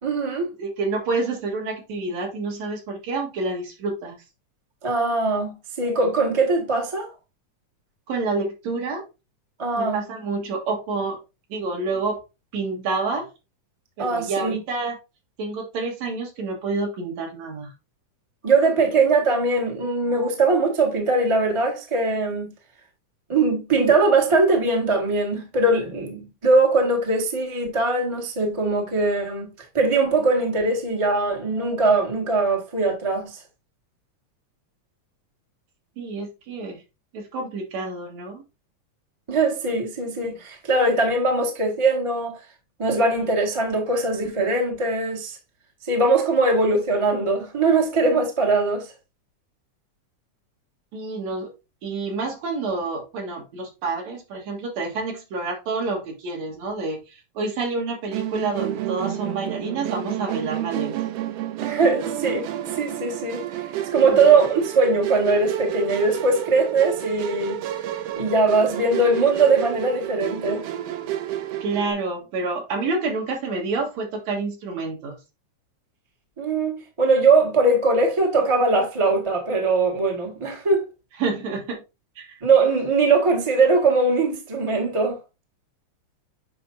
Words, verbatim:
Ujú. De que no puedes hacer una actividad y no sabes por qué, aunque la disfrutas. Ah, sí, ¿con con qué te pasa? Con la lectura me Ah, pasa mucho, o co digo, luego pintaba, pero ah, ya sí. ahorita tengo tres años que no he podido pintar nada. Yo de pequeña también, mm, me gustaba mucho pintar y la verdad es que, mm, pintaba bastante bien también, pero mm, luego cuando crecí y tal, no sé, como que mm, perdí un poco el interés y ya nunca, nunca fui atrás. Sí, es que es complicado, ¿no? Sí, sí, sí. Claro, y también vamos creciendo, nos van interesando cosas diferentes. Sí, vamos como evolucionando, no nos quedemos parados. Y nos y más cuando, bueno, los padres, por ejemplo, te dejan explorar todo lo que quieres, ¿no? De hoy salió una película donde todas son bailarinas, vamos a bailar ballet. Sí, sí, sí, sí. Es como todo un sueño cuando eres pequeña y después creces y, y ya vas viendo el mundo de manera diferente. Claro, pero a mí lo que nunca se me dio fue tocar instrumentos. Mm, bueno, yo por el colegio tocaba la flauta, pero bueno, no, ni lo considero como un instrumento.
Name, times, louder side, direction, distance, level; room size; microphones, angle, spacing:
voice 1, 0.0-0.5 4.8-7.1 9.6-10.0 14.0-14.6 18.4-22.5 23.3-33.4 39.3-42.4 42.8-45.4 45.8-48.9 61.6-62.5 62.7-70.6 76.4-80.8 82.4-85.2, right 3 dB, 20° right, 0.7 m, -21 dB
voice 2, 0.6-4.2 8.1-9.0 9.8-11.2 11.5-12.2 12.5-13.3 14.0-15.0 15.4-17.7 36.0-36.8 37.1-38.4 50.9-51.5 51.8-57.0 57.4-60.9 64.0-64.2 71.6-75.2 81.2-81.8 82.2-82.4, right 3 dB, 65° right, 2.5 m, -28 dB
Musical instrument, 58.1-71.9, right 12 dB, 90° right, 1.4 m, -30 dB
7.7 x 5.2 x 2.6 m
omnidirectional pair, 3.6 m